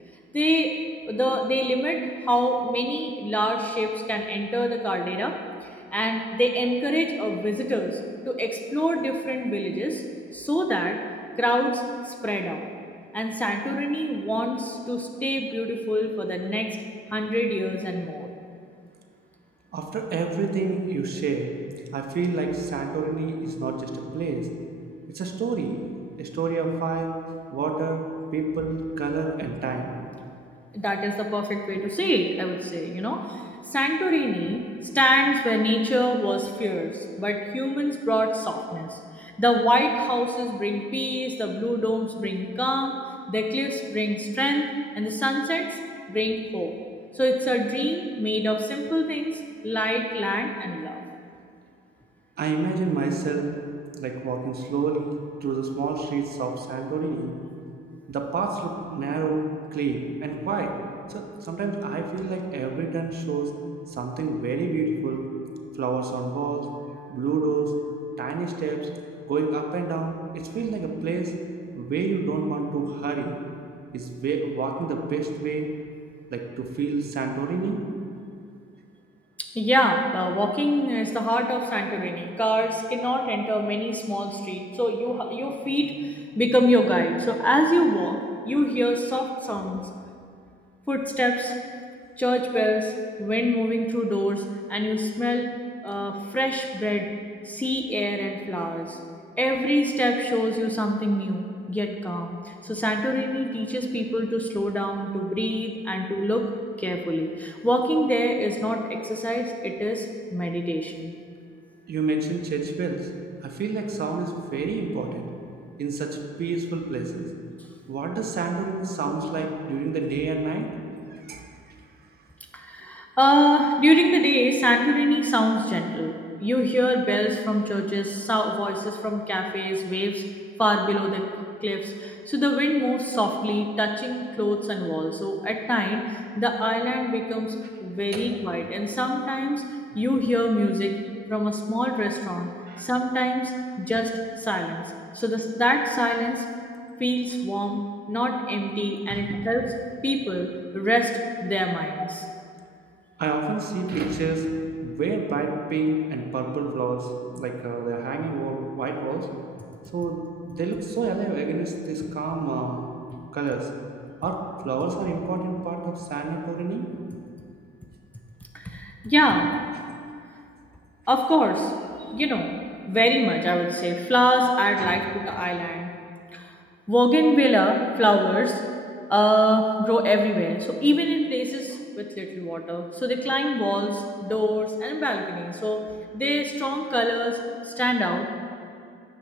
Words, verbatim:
They, the, they limit how many large ships can enter the caldera, and they encourage uh, visitors to explore different villages so that crowds spread out. And Santorini wants to stay beautiful for the next hundred years and more. After everything you say, I feel like Santorini is not just a place, it's a story. A story of fire, water, people, color, and time. That is the perfect way to say it, I would say. You know, Santorini stands where nature was fierce, but humans brought softness. The white houses bring peace, the blue domes bring calm, the cliffs bring strength, and the sunsets bring hope. So it's a dream made of simple things: light, land, and love. I imagine myself like walking slowly through the small streets of Santorini. The paths look narrow, clean, and quiet. So sometimes I feel like every turn shows something very beautiful. Flowers on walls, blue doors, tiny steps going up and down. It feels like a place where you don't want to hurry. Is way, walking the best way, like to feel Santorini? Yeah, uh, walking is the heart of Santorini. Cars cannot enter many small streets, so you your feet become your guide. So as you walk, you hear soft sounds, footsteps, church bells, wind moving through doors, and you smell uh, fresh bread, sea air, and flowers. Every step shows you something new, yet calm. So Santorini teaches people to slow down, to breathe, and to look carefully. Walking there is not exercise; it is meditation. You mentioned church bells. I feel like sound is very important in such peaceful places. What does Santorini sounds like during the day and night? Uh, during the day, Santorini sounds gentle. You hear bells from churches, sou- voices from cafes, waves far below the cliffs. So the wind moves softly, touching clothes and walls. So at night, the island becomes very quiet, and sometimes you hear music from a small restaurant, sometimes just silence. So the, that silence feels warm, not empty, and it helps people rest their minds. I often see pictures where bright pink and purple flowers, like uh, they're hanging over white walls, so they look so alive against these calm uh, colors. Are flowers an important part of Santorini? Yeah, of course, you know, very much I would say. Flowers add life to the island. Bougainvillea flowers uh, grow everywhere, so even in places with little water. So they climb walls, doors, and balconies. So their strong colors stand out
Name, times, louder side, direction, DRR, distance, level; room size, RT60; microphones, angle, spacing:
voice 1, 0.3-0.7 1.1-5.4 5.9-8.0 8.3-10.0 10.3-11.0 11.4-12.7 13.1-16.8 17.1-18.3 30.7-34.6 34.9-43.0 43.3-45.8 46.1-46.7 47.1-51.0 79.4-88.2 88.4-89.8 90.9-91.6 92.2-95.5 95.8-97.1 97.4-99.0 99.4-106.5 106.8-111.1 122.5-130.2 130.6-131.2 131.6-137.6 137.8-139.6 139.9-140.9 141.3-142.5 142.8-146.5 147.0-149.7 150.0-151.1 151.4-152.2 168.5-169.5 171.1-171.7 172.1-172.5 172.9-175.9 176.3-176.5 176.9-178.6 179.1-185.8 186.1-188.3, equal, 10° left, 3 dB, 0.5 m, -25 dB
voice 2, 19.7-21.5 21.9-24.5 25.1-25.8 26.2-27.1 27.5-28.0 28.3-29.9 52.4-53.6 53.9-55.1 55.4-57.3 58.1-60.7 61.1-63.5 63.9-65.2 65.8-66.7 67.1-67.7 68.2-68.9 69.3-71.3 71.7-73.4 73.9-75.7 76.3-77.8 111.9-113.1 113.4-115.3 115.8-117.3 117.9-120.7 121.1-121.5 138.1-138.3 142.7-142.9 149.1-149.4 151.8-151.9 153.2-154.5 154.8-159.3 159.9-162.9 163.3-163.7 164.2-164.4 164.6-166.9 172.1-172.2 174.8-174.9, right 4 dB, 50° right, 4 dB, 0.8 m, -28 dB
8.6 x 5.2 x 3.3 m, 2.4 s
cardioid pair, 90°, 20 cm